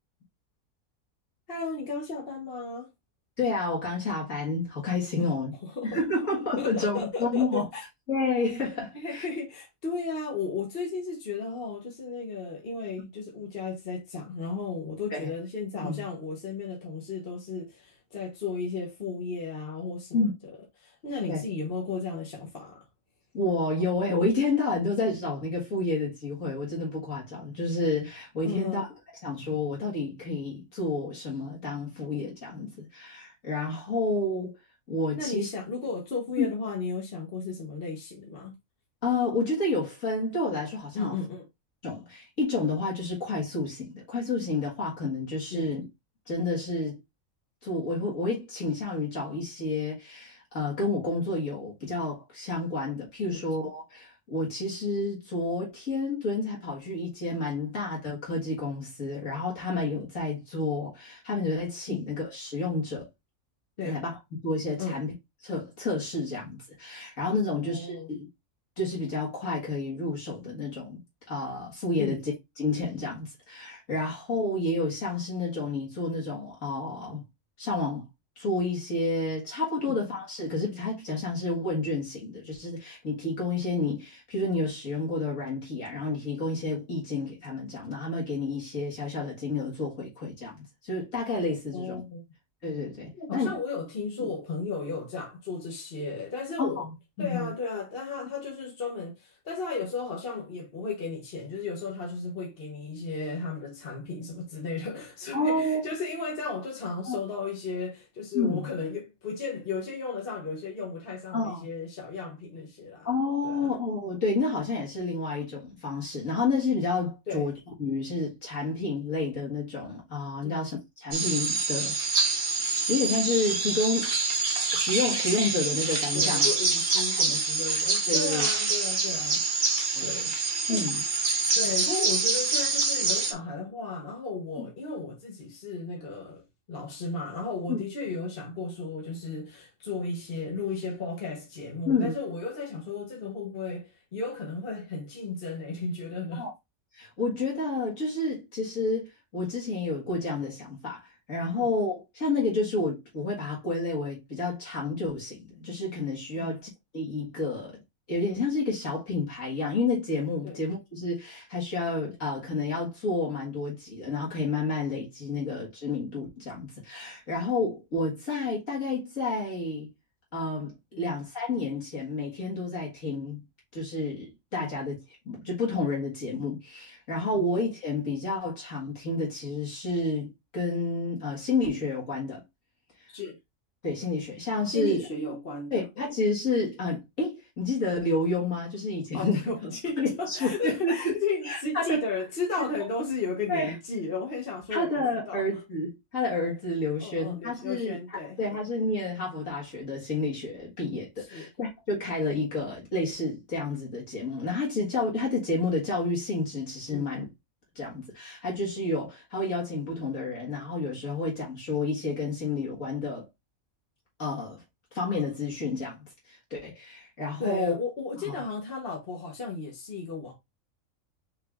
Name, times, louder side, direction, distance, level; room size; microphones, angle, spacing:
voice 1, 1.5-2.9 5.2-5.4 5.6-6.0 6.6-7.8 8.9-20.3 20.8-22.8 28.4-28.9 35.1-38.5 40.9-41.5 45.5-45.7 53.3-53.4 61.9-62.0 63.8-64.0 64.8-65.0 67.4-68.1 72.0-72.2 79.8-79.9 91.7-92.2 93.2-96.8 97.2-113.1 113.4-113.7 117.3-117.5 120.4-120.6 126.1-130.9 131.5-136.4 136.7-146.5 151.5-151.7 156.4-156.6 160.4-160.6 165.3-165.4 170.9-171.1 174.5-174.7 177.1-177.5 183.1-183.4 184.7-185.9 189.1-194.9 195.3-195.4 197.0-198.4 201.2-201.5 206.9-207.0 217.4-220.3, left 4 dB, 45° left, 1.2 m, -34 dB
voice 2, 3.4-5.5 5.8-7.7 8.1-9.2 15.1-15.3 15.8-16.0 20.1-20.3 21.3-21.4 23.3-28.9 29.2-34.5 34.9-35.5 36.4-36.5 39.0-41.2 41.8-45.8 46.3-47.0 47.6-63.1 63.8-64.1 64.4-65.1 65.4-68.3 68.8-71.0 71.3-77.2 77.6-78.0 78.4-92.1 92.6-93.6 94.2-94.3 96.6-96.9 97.2-97.5 105.3-105.8 107.1-107.2 108.3-108.7 111.3-111.7 113.0-122.5 122.9-124.2 124.7-126.5 127.1-127.4 128.1-128.5 129.9-130.1 130.7-131.0 134.6-134.7 137.7-137.8 141.9-142.2 146.4-146.5 146.9-157.8 158.1-169.9 170.3-173.4 173.7-175.0 175.3-182.4 183.8-185.1 185.7-189.7 190.0-191.1 191.4-192.0 193.5-193.7 194.7-207.3 207.8-213.3 214.2-214.6 214.9-217.7, left 3 dB, 70° left, 2.0 m, -30 dB
sound 1, 121.1-133.3, right 3 dB, 40° right, 1.1 m, -26 dB
5.7 x 2.5 x 3.4 m
omnidirectional pair, 1.4 m